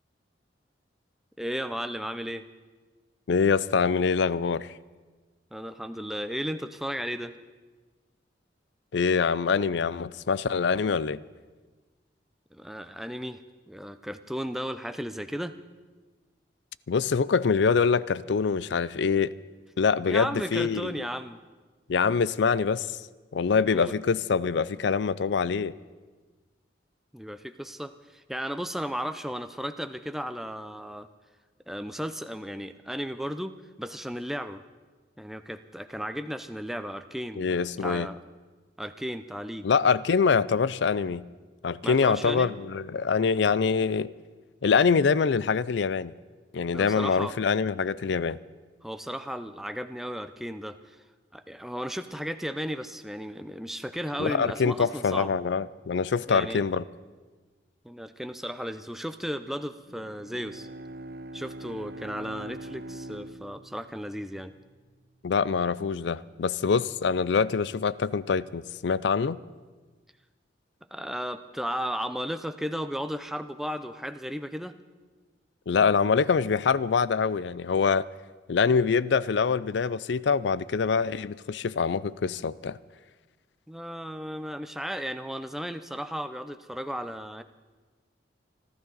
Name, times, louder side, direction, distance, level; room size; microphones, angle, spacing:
voice 1, 1.4-2.5 5.5-7.3 12.5-13.4 13.7-15.5 20.1-21.4 23.7-24.0 27.1-31.1 31.7-34.6 35.2-38.2 38.8-39.7 41.8-42.5 46.7-47.4 48.8-51.0 51.3-55.3 56.3-56.7 57.8-60.7 61.3-64.5 70.9-74.7 83.7-87.4, equal, ahead, 0.5 m, -35 dB
voice 2, 3.3-4.7 8.9-11.2 16.9-19.3 19.8-20.9 21.9-23.0 23.3-25.7 37.4-38.1 39.6-41.2 41.6-44.1 44.6-46.1 46.5-48.4 54.2-56.8 65.2-69.4 75.7-78.1 78.5-82.8, left 5 dB, 65° left, 0.4 m, -24 dB
Bowed string instrument, 59.8-64.6, right 1 dB, 55° right, 0.6 m, -42 dB
25.5 x 12.5 x 4.0 m
head